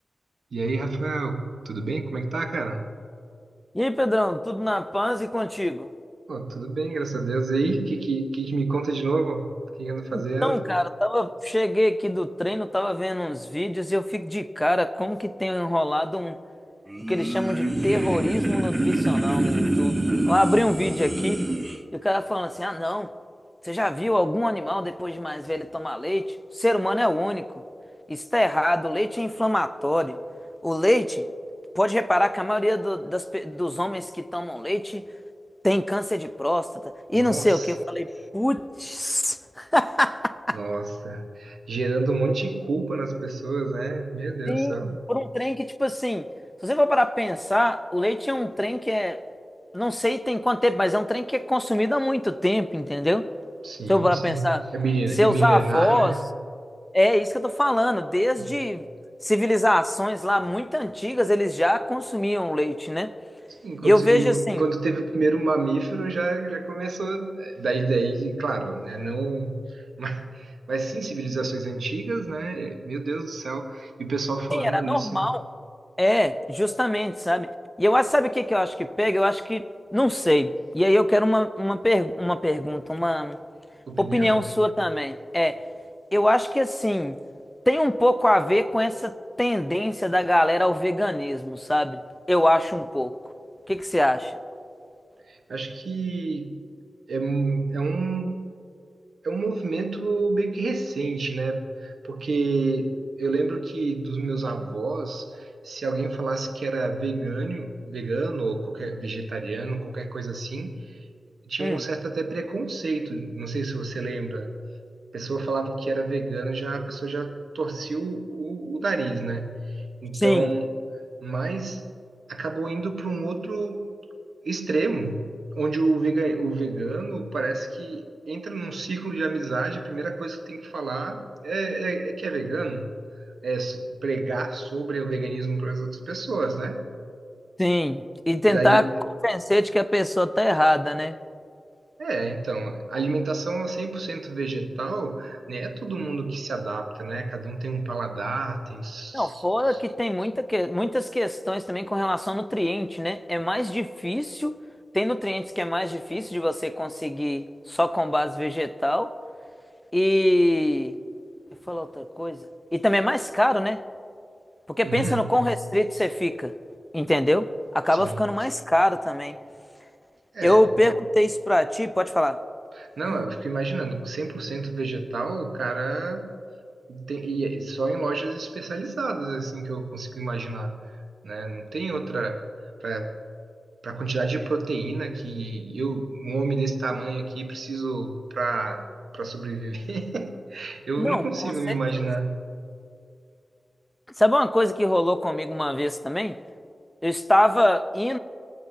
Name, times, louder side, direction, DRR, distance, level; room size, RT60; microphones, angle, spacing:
voice 1, 0.5-3.0 6.3-10.6 37.1-37.7 40.5-45.0 53.6-56.1 58.5-58.6 63.6-75.3 83.9-84.5 95.3-96.6 97.1-98.6 99.2-111.0 111.5-114.6 115.1-120.8 121.2-121.8 122.3-123.9 124.4-132.9 133.4-136.9 138.5-138.9 142.0-149.4 164.8-165.3 168.0-168.2 170.3-170.9 172.8-176.3 176.9-180.9 181.2-182.5 182.8-183.2 183.8-192.6, right 3 dB, 90° right, 5 dB, 1.0 m, -28 dB
voice 2, 3.7-5.9 10.4-16.4 17.1-21.4 21.9-23.1 23.6-27.5 28.1-30.2 30.6-31.2 31.8-35.0 35.6-36.7 37.1-38.1 38.3-40.6 44.5-46.3 46.6-49.2 49.7-53.3 53.9-54.6 55.2-56.2 56.9-58.9 59.2-63.1 63.8-64.6 74.5-75.4 76.0-77.5 77.8-79.6 79.9-83.4 84.0-85.6 86.1-87.2 87.7-92.0 92.3-93.1 93.7-94.4 111.6-111.8 120.1-120.5 137.6-138.8 139.2-141.2 149.1-154.6 154.9-159.1 159.9-160.9 161.7-162.4 162.7-163.8 164.7-166.5 166.9-167.5 167.7-169.4 170.4-172.4 173.1-173.2 191.0-192.1 194.2-196.4 197.0-198.2, left 1 dB, 15° left, 11 dB, 0.6 m, -23 dB
sound 1, 16.9-21.8, right 1 dB, 20° right, 0.7 m, -25 dB
22.5 x 9.0 x 2.7 m, 2.4 s
cardioid pair, 55°, 0 cm